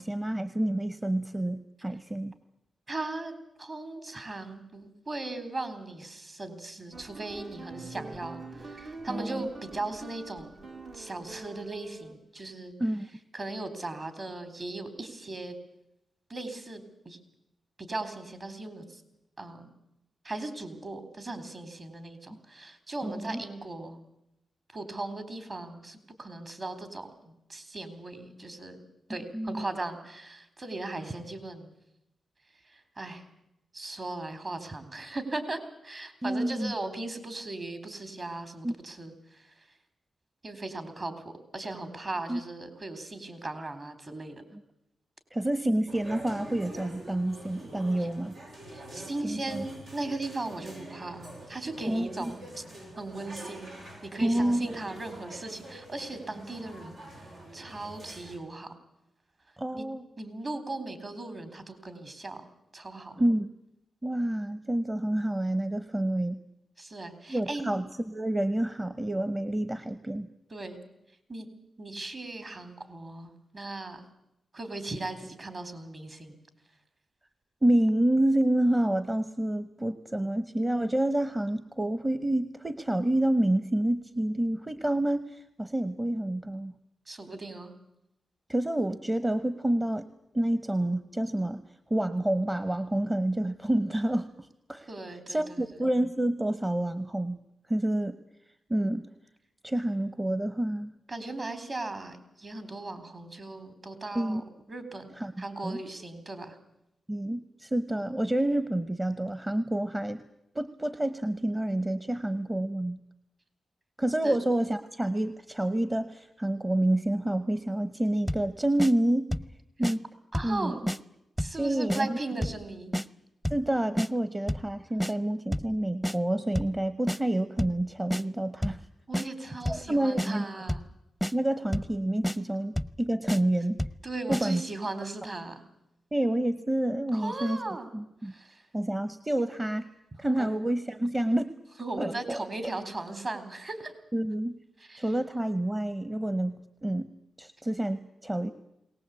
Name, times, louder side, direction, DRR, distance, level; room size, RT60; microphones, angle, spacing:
voice 1, 0.0-2.3 9.1-9.5 12.8-13.1 23.0-23.4 29.3-29.6 36.2-36.7 38.6-38.7 42.3-42.4 44.5-44.6 45.3-48.4 49.2-49.6 51.9-52.1 54.2-54.7 59.6-60.0 63.2-63.5 64.0-66.4 67.3-70.3 77.6-86.7 88.5-90.1 90.3-91.6 91.9-94.9 95.3-97.4 97.7-98.2 98.7-99.1 99.6-100.9 104.1-104.4 105.2-105.3 105.6-105.8 107.1-110.2 110.5-113.0 114.0-119.3 119.8-120.1 120.4-120.8 121.6-122.2 123.5-128.8 129.7-130.4 131.3-133.8 134.3-134.6 136.1-137.6 137.9-138.3 138.7-139.9 140.2-141.5 142.0-142.4 144.1-144.6 145.0-147.1 147.4-148.5, right 1 dB, 20° right, 13 dB, 1.0 m, -28 dB
voice 2, 2.9-10.6 10.9-12.7 13.3-15.6 16.3-17.2 17.8-19.0 19.4-19.7 20.2-24.0 24.7-28.8 29.1-31.7 32.7-33.2 33.7-39.5 40.4-44.4 48.0-48.1 48.7-52.6 53.0-57.0 57.5-58.7 59.7-59.9 60.2-62.4 62.7-63.2 66.8-67.7 70.5-70.8 71.3-71.5 71.8-74.0 74.5-76.4 87.1-87.7 94.9-95.8 101.1-105.1 105.4-106.6 114.2-114.4 120.3-120.8 121.4-122.9 129.1-130.8 134.0-135.6 137.1-137.9 138.2-138.6 140.4-140.5 141.8-143.9 144.8-145.0, right 2 dB, 45° right, 10 dB, 3.9 m, -38 dB
sound 1, 6.9-12.1, right 3 dB, 65° right, 2.5 m, -44 dB
sound 2, 45.9-58.4, right 1 dB, 85° right, 6.4 m, -45 dB
sound 3, 118.3-118.5 118.8-118.9 119.3-119.5 119.8-120.0 120.3-120.6 120.9-121.0 121.4-121.6 121.9-122.0 122.4-122.6 122.9-123.1 123.5-123.7 124.0-124.1 124.5-124.7 125.0-125.1 125.5-125.7 126.0-126.2 126.6-126.8 127.1-127.2 127.6-127.8 128.1-128.2 128.6-128.8 129.1-129.3 129.7-129.9 130.2-130.3 130.7-130.9 131.2-131.3 131.7-132.0 132.2-132.4 132.8-133.0 133.3-133.4 133.8-134.0 134.3-134.4, equal, ahead, 0.7 m, -29 dB
22.0 x 18.5 x 8.4 m, 0.85 s
cardioid pair, 55°, 0 cm